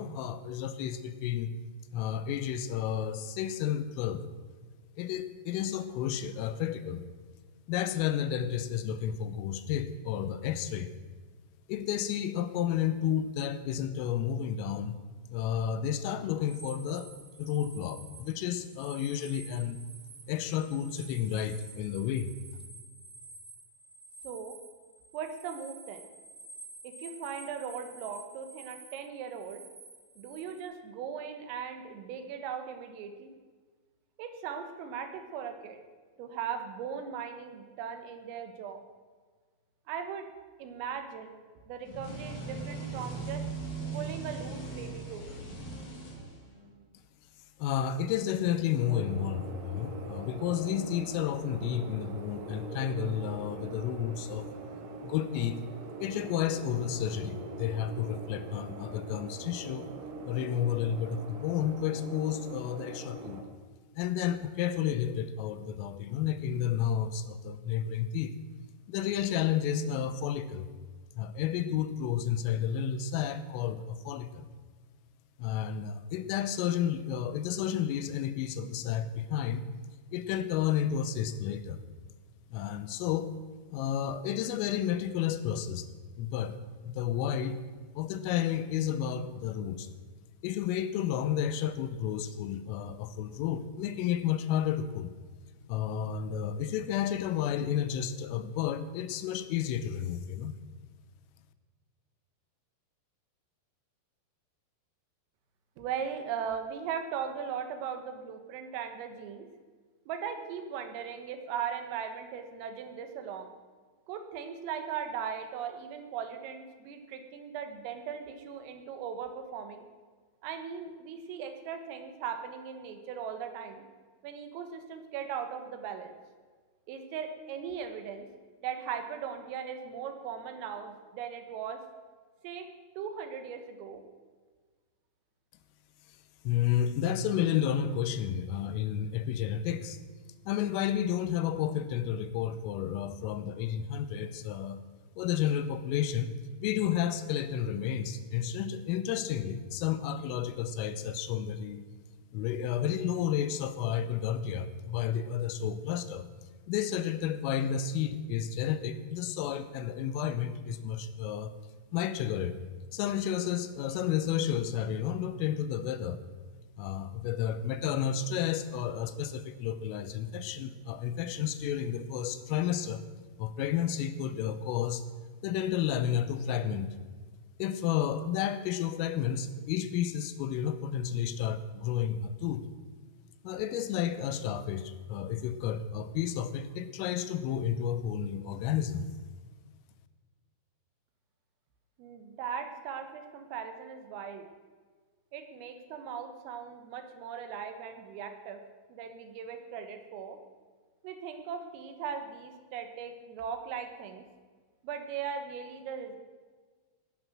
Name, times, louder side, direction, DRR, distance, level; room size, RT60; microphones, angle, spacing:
voice 1, 0.0-1.6 1.9-4.2 5.0-7.0 7.7-10.9 11.7-15.0 15.3-19.8 20.3-22.3 47.6-54.5 55.0-55.6 56.0-59.9 60.3-63.4 64.0-68.3 68.9-70.7 71.2-74.5 75.4-79.7 80.1-81.8 82.5-83.4 83.7-85.9 86.2-87.6 88.0-89.9 90.4-95.1 95.7-100.5 136.5-140.0 140.5-144.8 145.2-146.3 146.6-151.8 152.3-156.3 156.7-161.5 161.9-162.6 162.9-166.2 166.8-173.1 173.4-175.1 175.4-177.0 177.6-182.7 183.4-189.1, left 9 dB, 90° left, 12 dB, 3.5 m, -31 dB
sound 1, 16.5-30.6, right 2 dB, 10° right, 4.3 m, -50 dB
voice 2, 24.2-24.6 25.1-26.0 26.8-29.6 30.2-33.3 34.2-35.8 36.2-38.8 39.9-40.3 40.6-41.4 41.7-43.4 43.9-45.2 105.8-109.5 110.1-113.5 114.1-119.9 120.4-123.8 124.2-126.2 126.9-128.3 128.6-131.8 132.4-132.7 133.0-134.0 192.0-194.5 195.3-198.6 198.9-200.4 201.0-204.3 204.8-206.2, right 7 dB, 85° right, 7 dB, 4.0 m, -38 dB
sound 2, 41.9-46.8, right 4 dB, 45° left, 3.6 m, -39 dB
sound 3, 48.8-63.4, right 3 dB, 65° right, 2.9 m, -43 dB
18.0 x 10.0 x 6.2 m, 1.5 s
omnidirectional pair, 5.8 m